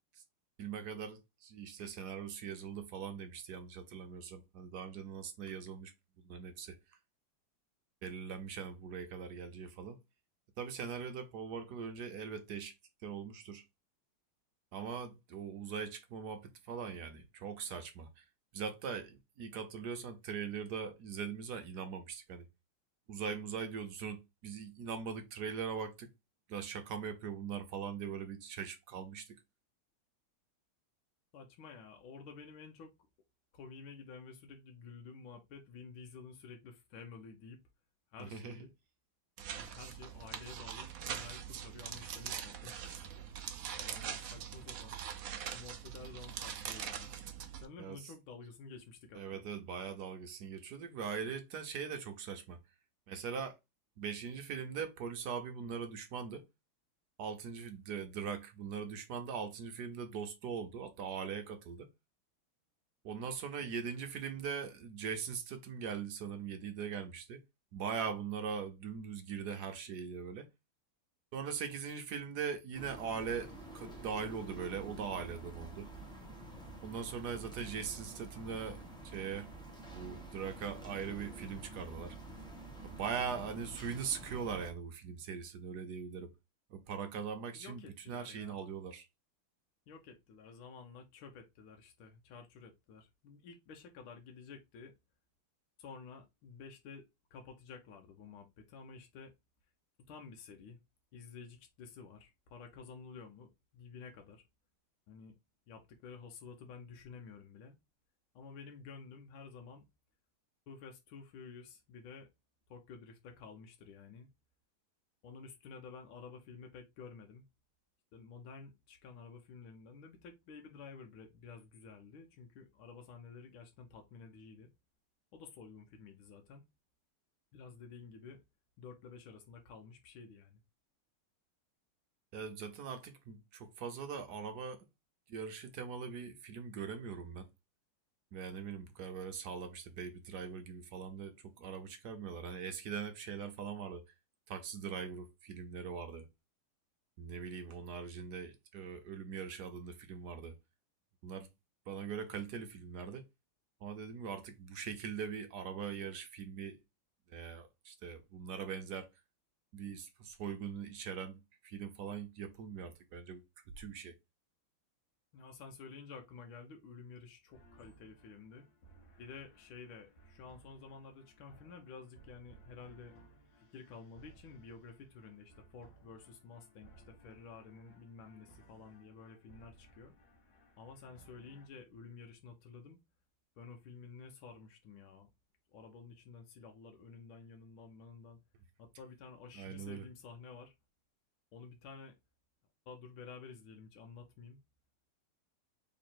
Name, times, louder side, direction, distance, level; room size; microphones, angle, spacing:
voice 1, 0.6-5.9 6.2-6.8 8.0-10.0 10.6-12.7 13.0-13.6 14.7-18.2 18.5-22.5 23.1-26.1 26.5-29.4 38.2-38.6 47.8-48.0 49.1-52.6 53.1-53.6 54.0-56.4 57.2-61.9 63.0-67.4 67.7-70.5 71.3-75.9 76.8-79.5 79.9-82.1 82.8-86.3 86.7-87.8 88.1-89.1 132.3-134.9 135.3-137.5 138.3-144.0 144.5-146.3 147.2-150.6 151.2-151.5 151.9-153.2 153.8-156.8 157.3-159.1 159.7-163.4 163.8-164.2 189.5-190.0, right 6 dB, 65° right, 1.2 m, -41 dB
voice 2, 31.3-32.9 33.5-37.6 38.1-38.7 39.5-43.2 43.8-45.0 45.5-47.2 47.6-49.5 87.5-88.6 89.9-94.9 95.8-99.3 100.1-100.8 101.1-104.5 105.1-105.4 105.7-107.8 108.4-109.9 110.7-112.3 112.7-114.3 115.2-117.4 118.1-124.7 125.3-126.6 127.5-128.4 128.8-130.6 165.3-168.7 169.2-173.1 173.7-180.1 180.8-183.0 183.6-185.3 185.7-188.4 188.8-190.7 191.5-192.2 192.9-194.6, left 5 dB, 80° left, 1.6 m, -52 dB
sound 1, 39.4-47.7, right 9 dB, 85° right, 0.7 m, -43 dB
sound 2, 72.7-84.7, right 2 dB, 5° left, 0.5 m, -49 dB
sound 3, 167.5-181.7, right 2 dB, 65° left, 1.6 m, -61 dB
3.7 x 3.1 x 4.2 m
omnidirectional pair, 2.2 m